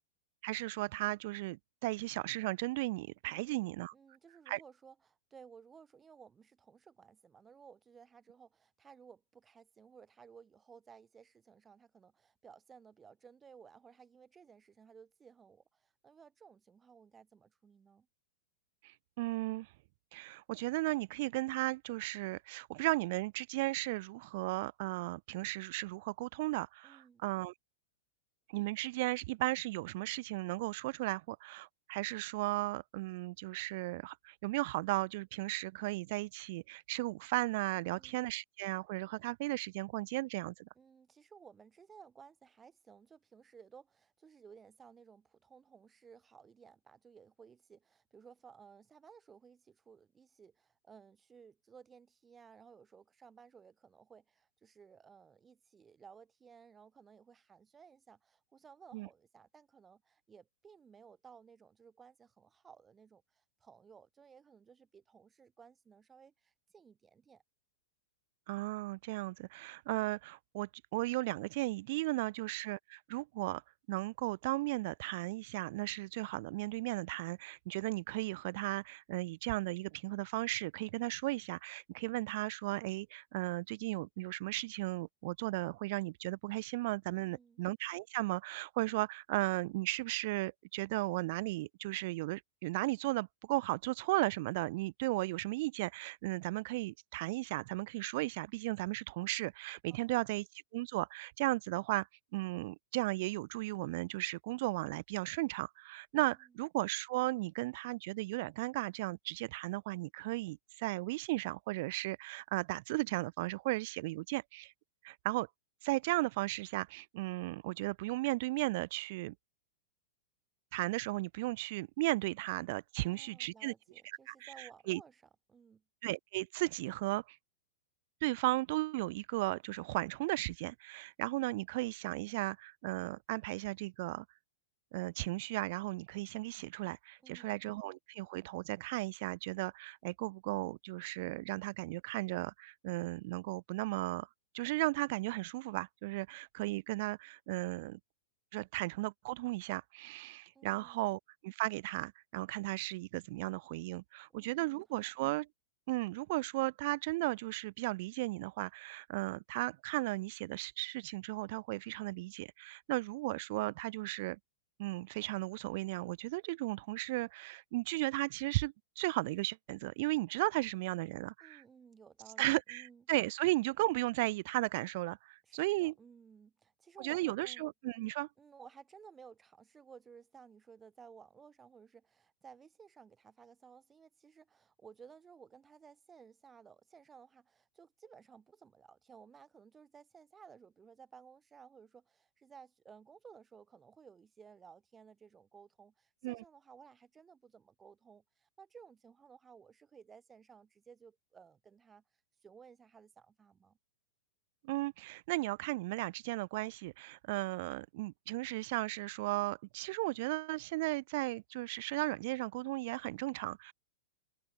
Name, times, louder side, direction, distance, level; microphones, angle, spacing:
voice 1, 0.4-3.9 4.5-4.6 18.8-19.7 20.1-27.5 28.5-40.7 58.9-59.1 68.5-73.6 73.9-100.5 100.7-102.1 102.3-114.7 115.0-115.5 115.8-119.3 120.7-123.7 124.3-125.0 126.0-127.4 128.2-134.2 134.9-144.3 144.5-148.0 148.5-155.5 155.9-164.4 164.8-171.6 172.4-175.9 177.0-178.3 196.2-196.4 204.6-213.7, right 21 dB, 50° right, 0.6 m, -35 dB
voice 2, 3.3-18.1 26.8-27.2 37.7-38.2 40.8-67.4 87.1-87.6 99.9-100.2 106.3-106.6 123.0-125.2 125.5-125.8 137.2-137.6 150.5-151.1 154.3-155.1 171.4-173.0 175.5-177.7 178.4-202.0 202.4-203.8, right 6 dB, 15° right, 3.7 m, -58 dB
hypercardioid pair, 145°, 0 cm